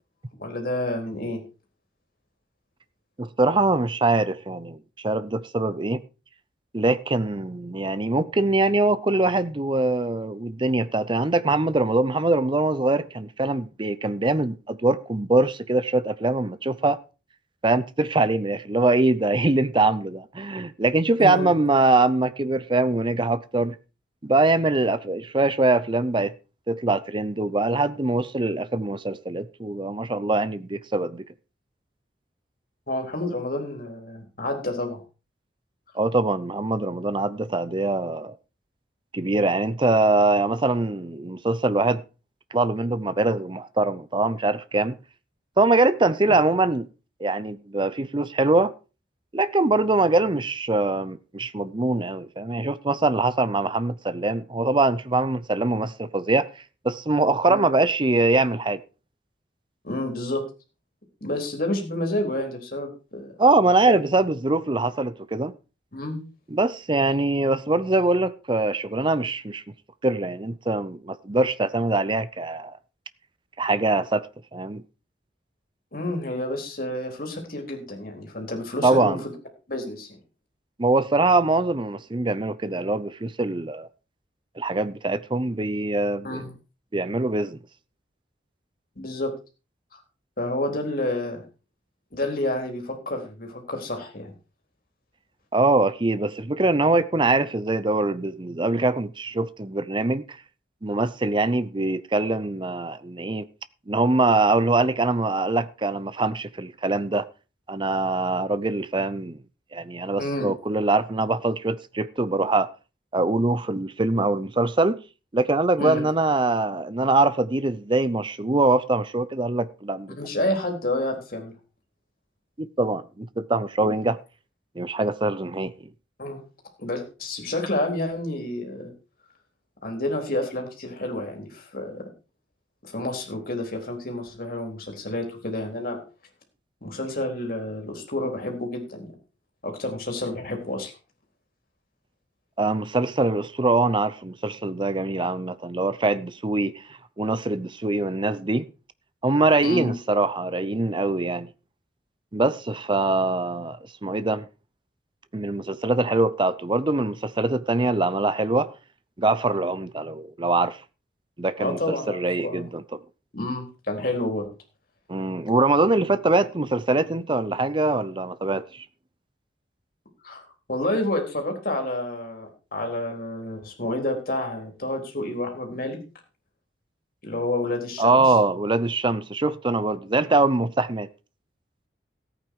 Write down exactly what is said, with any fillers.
والّا ده من إيه؟ الصراحة مش عارف يعني، مش عارف ده بسبب إيه، لكن يعني ممكن يعني هو كل واحد و... والدنيا بتاعته. يعني عندك محمد رمضان محمد رمضان وهو صغير كان فعلا بي... كان بيعمل أدوار كومبارس كده في شوية أفلام لما تشوفها فاهم تتف عليه من الآخر، اللي هو إيه ده، إيه اللي أنت عامله ده. لكن شوف يا عم، إمم. أما أما كبر فاهم ونجح أكتر، بقى يعمل أف... شوية شوية أفلام بقت تطلع ترند، وبقى لحد ما وصل للآخر بمسلسلات، وبقى ما شاء الله يعني بيكسب قد كده. هو محمد رمضان آه، عدّى طبعًا. اه طبعا محمد رمضان عدى تعدية كبيرة. يعني انت يعني مثلا مسلسل واحد بيطلع له منه بمبالغ محترمة، طبعا مش عارف كام. طبعا مجال التمثيل إمم. عموما يعني بقى فيه فلوس حلوة، لكن برضه مجال مش مش مضمون أوي فاهم. يعني شفت مثلا اللي حصل مع محمد سلام، هو طبعا شوف محمد سلام ممثل فظيع، بس مؤخرا ما إمم. بقاش ي- يعمل حاجة. إمم، بالضبط. بس ده مش بمزاجه يعني، ده بسبب اه ما انا عارف بسبب الظروف اللي حصلت وكده. إمم. بس يعني بس برضه زي ما بقول لك شغلانة مش مش مستقرة. يعني انت ما تقدرش تعتمد عليها ك- كحاجة ثابتة فاهم. إمم، هي بس هي فلوسها كتير جدًا يعني، فأنت بفلوسها دي طبعا، المفروض تعمل business يعني. ما هو الصراحة معظم الممثلين بيعملوا كده، اللي هو بفلوس ال- الحاجات بتاعتهم بي... بي- إمم. بيعملوا بيزنس. بالضبط. فهو ده ال ده اللي يعني بيفكّر بيفكّر صح يعني. اه اكيد، بس الفكرة ان هو يكون عارف ازاي يدور البيزنس. قبل كده كنت شفت في برنامج ممثل يعني بيتكلم آه، ان ايه، ان هما او اللي هو قال لك انا ما قال لك انا ما افهمش في الكلام ده، انا راجل فاهم. يعني انا بس إمم. كل اللي عارف ان انا بحفظ شوية سكريبت وبروح أ- اقوله في الفيلم او المسلسل. لكن قال لك بقى ان إمم. انا ان انا اعرف ادير ازاي مشروع وافتح مشروع كده، قال لك لا مش مستحيل. أي حد آه يعرف يعملها. اكيد طبعا انت تفتح مشروع وينجح، دي مش حاجة سهلة نهائي. إمم. بس بشكل عام يعني عندنا في أفلام كتير حلوة يعني في في مصر وكده، في أفلام كتير مصرية حلوة ومسلسلات وكده يعني. أنا مسلسل الأسطورة باحبه جدًا يعني، أكتر مسلسل باحبه أصلًا. آه، مسلسل الأسطورة، اه أنا عارف المسلسل ده جميل عامة، اللي هو رفاعي الدسوقي ونصر الدسوقي والناس دي، هم رايقين إمم. الصراحة، رايقين قوي يعني. بس فا اسمه ايه ده، من المسلسلات الحلوة بتاعته. برضو من المسلسلات التانية اللي عملها حلوة جعفر العمدة، لو لو عارفه، ده كان آه طبعًا مسلسل عارفه رايق آه. جدا طبعا. إمم. كان حلو برضه. مم، ورمضان اللي فات تابعت مسلسلات انت ولا حاجة ولا ما تابعتش؟ والله هو اتفرّجت على على اسمه إيه ده، بتاع طه دسوقي وأحمد مالك، اللي هو ولاد الشمس. اه ولاد الشمس شفته انا برضو، زعلت اول ما مفتاح مات.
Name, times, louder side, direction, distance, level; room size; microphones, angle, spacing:
voice 1, 0.4-1.4 21.2-21.5 32.9-35.0 57.4-57.7 59.8-60.4 61.2-63.3 63.9-64.0 65.9-66.2 75.9-79.2 79.7-80.2 86.2-86.5 89.0-89.3 89.9-90.0 90.4-91.4 92.1-94.3 110.2-110.5 115.8-116.0 120.2-121.5 123.8-123.9 126.2-126.4 126.8-128.9 129.8-132.0 132.8-136.0 136.8-139.1 139.6-140.9 149.6-149.9 161.6-162.2 162.4-162.6 163.3-164.5 170.2-170.4 170.7-176.0 177.2-178.2, left 1 dB, 50° left, 3.9 m, -29 dB
voice 2, 3.2-6.0 6.7-17.0 17.6-23.7 24.2-26.3 26.7-31.3 35.9-38.4 39.1-42.0 42.5-45.0 45.6-46.9 47.2-48.7 49.3-56.5 56.8-58.8 63.4-65.5 66.5-69.6 70.0-72.8 73.6-74.3 74.5-74.8 78.8-79.2 80.8-83.9 84.6-86.4 86.9-87.6 95.5-100.4 100.8-103.5 103.9-107.3 107.7-109.4 109.7-112.7 113.1-115.0 115.3-120.1 122.6-124.2 124.8-125.7 142.6-148.7 149.2-151.5 152.3-154.5 155.3-158.7 159.2-160.8 161.4-163.0 165.1-168.8 178.0-181.1, right 2 dB, 25° right, 0.6 m, -23 dB
14.5 x 9.0 x 4.7 m
head